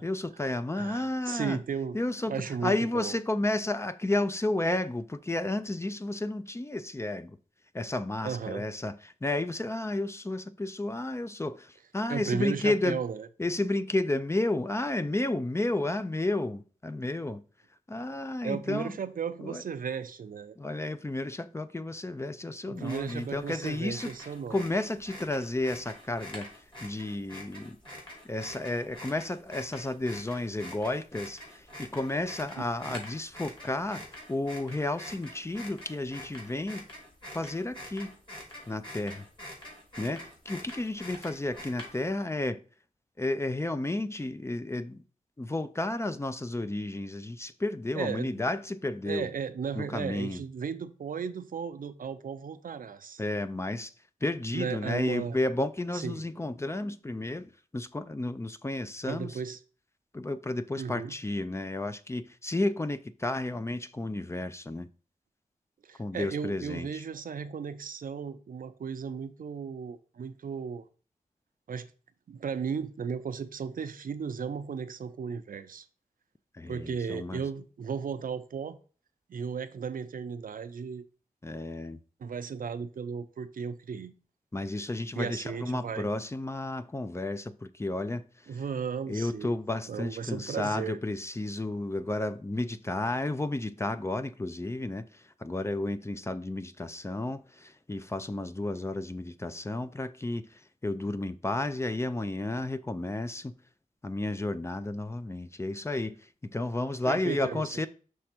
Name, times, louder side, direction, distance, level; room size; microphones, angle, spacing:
voice 1, 0.0-1.6 1.9-7.4 7.7-13.0 13.4-17.4 17.9-19.0 19.4-19.6 20.6-24.1 24.5-27.8 28.2-36.9 37.3-38.1 38.7-39.3 40.0-42.6 43.2-45.0 45.4-49.3 49.8-50.4 53.2-53.9 54.2-59.4 60.1-64.9 66.0-67.0 76.5-77.4 81.4-82.0 84.5-88.6 89.1-103.6 104.0-107.9, left 2 dB, 20° left, 0.5 m, -32 dB
voice 2, 0.8-2.0 2.3-3.1 8.2-8.6 12.1-13.3 18.4-20.6 22.6-24.6 32.9-33.0 48.0-48.3 49.1-53.2 54.5-55.4 55.9-56.2 59.1-59.6 60.8-61.1 65.8-70.8 71.7-71.9 72.3-75.9 76.7-78.8 79.3-81.0 82.2-84.1 85.2-86.1 88.5-89.6 89.9-91.0 107.1-107.7, right 6 dB, 80° right, 0.6 m, -35 dB
sound 1, 22.8-42.2, left 1 dB, 35° left, 3.0 m, -46 dB
6.2 x 3.4 x 5.9 m
wide cardioid pair, 90°, 14 cm